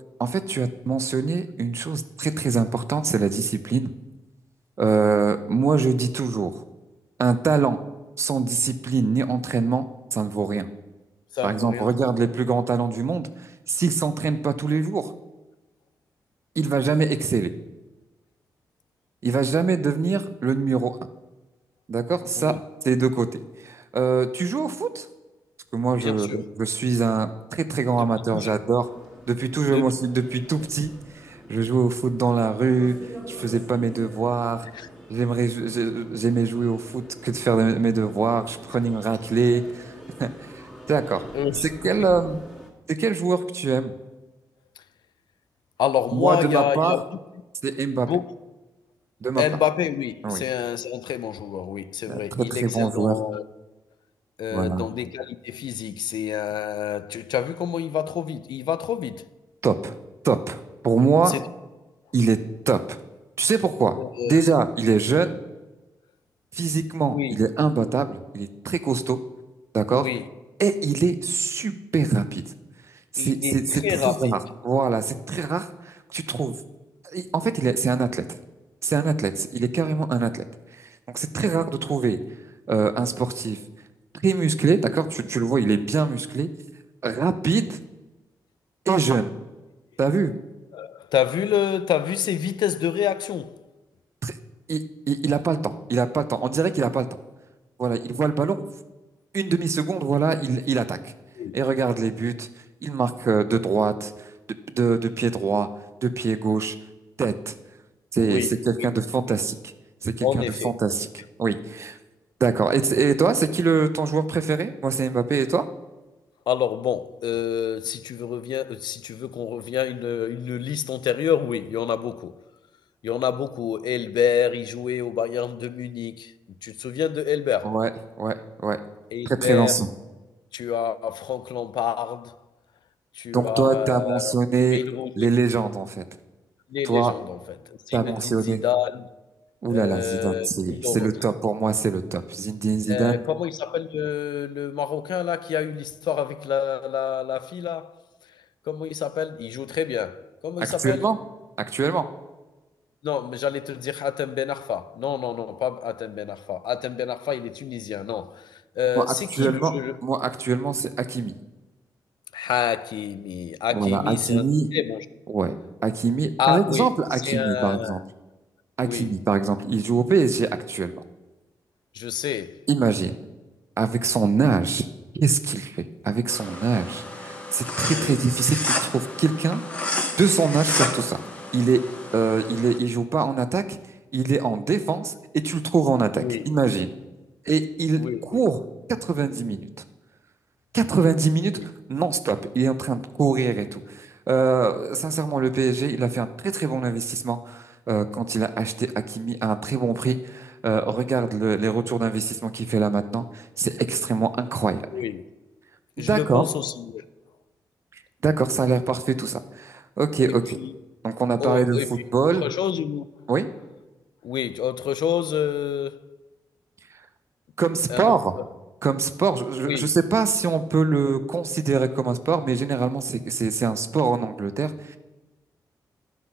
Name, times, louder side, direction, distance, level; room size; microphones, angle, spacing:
voice 1, 0.2-3.9 4.8-6.5 7.2-7.8 8.2-10.7 11.4-13.3 13.7-15.1 16.6-17.5 19.2-21.0 21.9-22.6 22.8-23.3 23.6-25.1 25.7-28.8 29.3-30.9 31.2-33.0 33.3-34.7 35.1-39.9 40.2-40.3 40.9-41.3 41.8-42.4 42.9-43.9 46.1-46.9 47.6-48.1 49.2-49.4 50.2-50.4 52.1-53.2 54.5-54.9 59.6-59.9 60.2-60.6 60.8-61.4 62.1-63.0 63.4-64.0 64.3-65.4 66.5-69.2 69.7-70.1 70.6-72.5 73.1-76.6 77.0-78.3 78.8-80.4 81.1-82.2 82.7-83.6 84.2-86.5 87.0-87.8 88.9-89.3 90.0-90.4 94.2-94.3 94.7-97.1 97.8-98.7 99.3-101.1 101.5-102.5 102.8-105.7 106.0-106.8 107.2-107.5 108.1-109.6 110.0-112.0 112.4-115.7 127.6-127.9 128.2-128.8 129.3-129.9 133.3-134.8 135.2-136.0 136.8-137.1 137.9-138.6 139.6-143.2 150.6-151.2 151.6-152.1 159.0-159.7 160.0-161.3 163.7-164.7 165.3-165.5 165.8-168.0 168.8-171.0 172.7-173.2 173.8-174.9 175.1-179.6 180.2-181.2 181.5-181.8 182.1-183.8 184.1-186.9 187.5-188.6 188.9-189.7 190.7-204.8 206.0-206.4 208.2-210.6 211.0-211.8 212.1-212.5 213.3-213.5 217.6-218.3 218.8-225.0, right 5 dB, 40° right, 0.5 m, -23 dB
voice 2, 11.3-11.9 22.4-22.6 26.0-26.4 28.0-28.1 28.3-28.6 29.6-29.9 34.7-34.9 41.3-42.1 45.8-47.1 47.9-48.2 49.4-53.4 54.4-59.3 61.3-61.4 64.0-64.6 67.0-67.4 69.9-70.3 73.2-74.4 90.7-93.6 101.4-101.6 108.2-108.9 110.2-110.9 116.5-122.3 123.0-126.3 126.6-127.7 129.1-129.8 130.5-132.4 133.1-134.3 134.7-135.3 136.7-139.1 139.7-141.1 142.9-147.9 148.7-151.1 153.0-160.0 162.3-164.4 164.7-165.1 166.4-168.0 168.8-169.2 171.9-172.6 177.9-178.2 186.2-186.5 188.0-188.4 191.5-191.7 204.9-205.2 206.0-207.0 210.2-210.7 211.4-211.9 212.3-213.1 214.2-216.1 217.9-218.2 219.6-219.9, left 9 dB, 85° left, 0.4 m, -27 dB
sound 1, 28.7-42.7, equal, ahead, 1.6 m, -44 dB
sound 2, 176.3-182.8, left 2 dB, 20° left, 0.9 m, -30 dB
11.5 x 5.8 x 5.6 m
wide cardioid pair, 160°, 7 cm